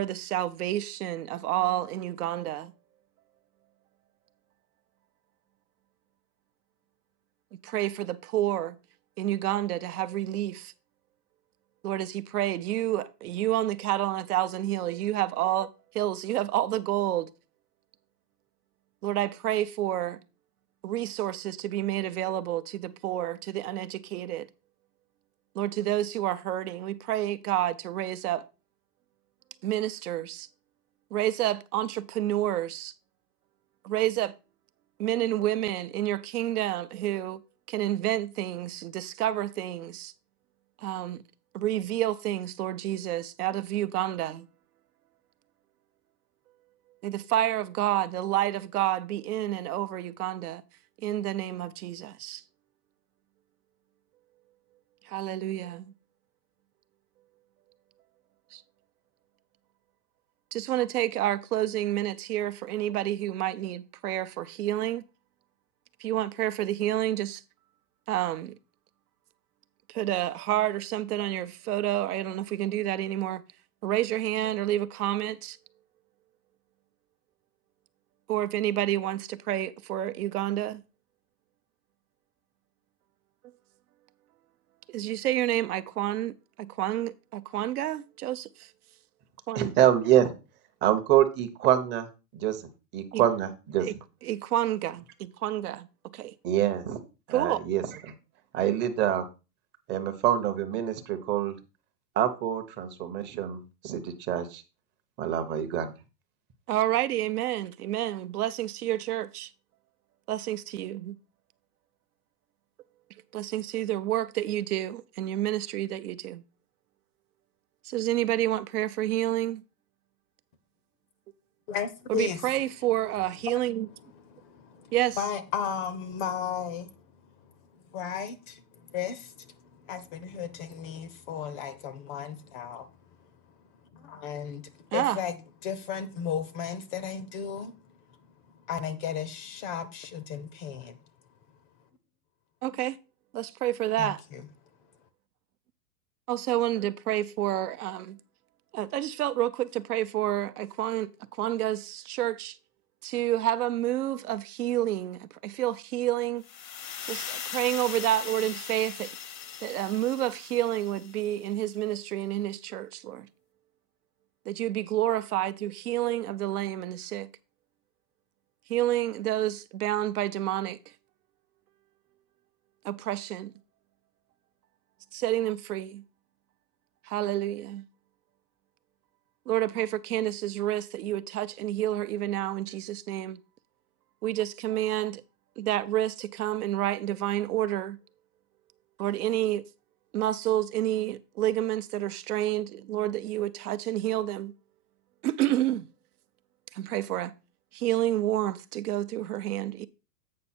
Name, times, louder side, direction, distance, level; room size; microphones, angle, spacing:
voice 1, 0.0-2.7 7.6-8.8 9.2-10.7 11.8-15.7 15.9-17.3 19.0-20.2 20.8-24.5 25.6-28.5 29.6-30.5 31.1-32.9 33.8-34.3 35.0-37.4 37.7-40.1 40.8-41.2 41.5-44.5 47.0-50.6 51.0-52.4 55.0-55.9 58.5-58.6 60.5-65.0 66.0-67.4 68.1-68.5 69.9-73.4 73.8-75.6 78.3-80.8 84.9-88.7 89.5-89.7 93.1-93.2 93.8-93.9 94.2-95.9 96.1-96.3 97.3-97.6 106.7-109.5 110.3-111.1 113.3-116.4 117.8-119.6 122.1-123.9 124.9-125.2 134.9-135.2 142.6-143.0 143.3-144.2 146.3-148.2 148.7-151.1 151.4-152.6 153.0-156.4 157.0-159.1 159.6-163.3 164.5-167.3 168.7-170.8 172.8-173.5 175.1-176.0 177.1-177.8 179.5-183.4 184.2-185.2 185.6-188.0 189.0-189.6 190.1-194.5 195.2-195.9 196.7-197.3 197.7-199.9, right 13 dB, 65° right, 0.7 m, -29 dB
voice 2, 89.5-90.3 90.8-92.1 92.3-92.6 92.9-93.9 96.4-97.0 97.3-97.8 98.5-99.2 99.9-101.5 102.2-104.6 105.2-105.9, right 11 dB, 20° right, 0.8 m, -26 dB
voice 3, 121.7-122.5 124.1-126.9 127.7-128.6 128.9-132.9 133.9-137.8 138.7-141.0 144.0-144.4, left 7 dB, 30° left, 0.6 m, -35 dB
sound 1, 156.4-161.5, left 8 dB, 90° left, 1.4 m, -40 dB
8.5 x 5.4 x 4.2 m
hypercardioid pair, 145°, 49 cm